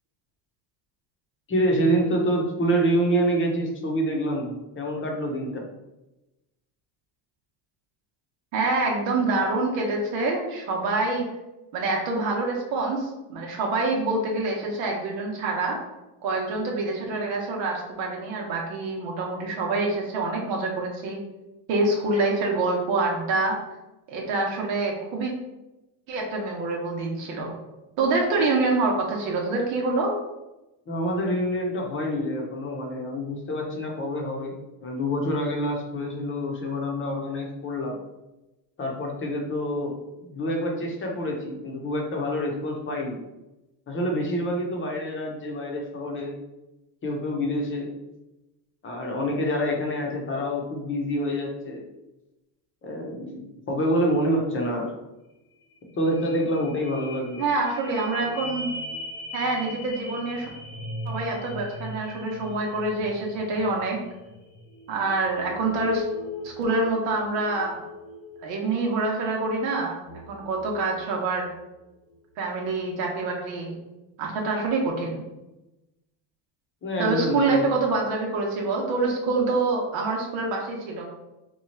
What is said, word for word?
কি রে, সেদিন তো তোর স্কুলের রিউনিয়নে গেছিস, ছবি দেখলাম। কেমন কাটলো দিনটা? হ্যাঁ, একদম দারুণ কেটেছে। সবাই মানে এত ভালো রেসপন্স। মানে সবাই বলতে গেলে এসেছে, এক দুজন ছাড়া। কয়েকজন তো বিদেশে চলে গেছে, ওরা আসতে পারেনি, আর বাকি মোটামুটি সবাই এসেছে। অনেক মজা করেছি। সেই স্কুল লাইফের গল্প, আড্ডা, এটা আসলে খুবই একটা মেমোরেবল দিন ছিল। তোদের তো রিউনিয়ন হওয়ার কথা ছিল, তোদের কি হলো? তো আমাদের রিউনিয়নটা হয়নি রে এখনো, মানে আমি বুঝতে পারছি না কবে হবে। মানে দু বছর আগে লাস্ট হয়েছিল, সেবার আমরা অর্গানাইজ করলাম। তারপর থেকে তো দু একবার চেষ্টা করেছি, কিন্তু খুব একটা ভালো রেসপন্স পাইনি। আসলে বেশিরভাগই তো বাইরের রাজ্যে, বাইরের শহরে, কেউ কেউ বিদেশে। আর অনেকে যারা এখানে আছে তারাও খুব বিজি হয়ে যাচ্ছে। আহ, হবে বলে মনে হচ্ছে না আর। তোদেরটা দেখলাম, ওটাই ভালো লাগলো। হ্যাঁ, আসলে আমরা এখন, হ্যাঁ, নিজেদের জীবন নিয়ে সবাই এত ব্যস্ত, এখানে আসলে সময় করে যে এসেছে এটাই অনেক। আর এখন তো আর স্কুলের মতো আমরা এমনি ঘোরাফেরা করি না। এখন কত কাজ সবার, ফ্যামিলি, চাকরি বাকরি, আসাটা আসলেই কঠিন। না তবে একদমই স্কুল মানে লাইফে কত বাদরামি করেছি বল! তোর স্কুল তো আমার স্কুলের পাশেই ছিল।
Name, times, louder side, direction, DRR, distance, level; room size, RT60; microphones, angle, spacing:
voice 1, 1.5-5.7 30.9-38.0 38.8-43.2 43.9-46.4 47.0-47.9 48.8-51.8 52.8-54.9 55.9-57.4 76.8-77.6, equal, 25° left, 1 dB, 0.7 m, -27 dB
voice 2, 8.5-11.3 11.7-15.8 16.2-21.2 21.7-23.6 24.1-25.3 26.1-27.5 28.0-30.1 57.4-58.7 59.3-60.5 61.1-64.0 64.9-66.0 66.4-67.8 68.4-71.5 72.4-73.7 74.2-75.2 77.0-81.1, right 3 dB, 80° right, -1 dB, 0.9 m, -26 dB
sound 1, 55.3-55.4 55.7-71.6 72.1-72.2, left 2 dB, 80° left, 1.2 m, -39 dB
2.9 x 2.3 x 4.2 m, 0.99 s
cardioid pair, 120°, 46 cm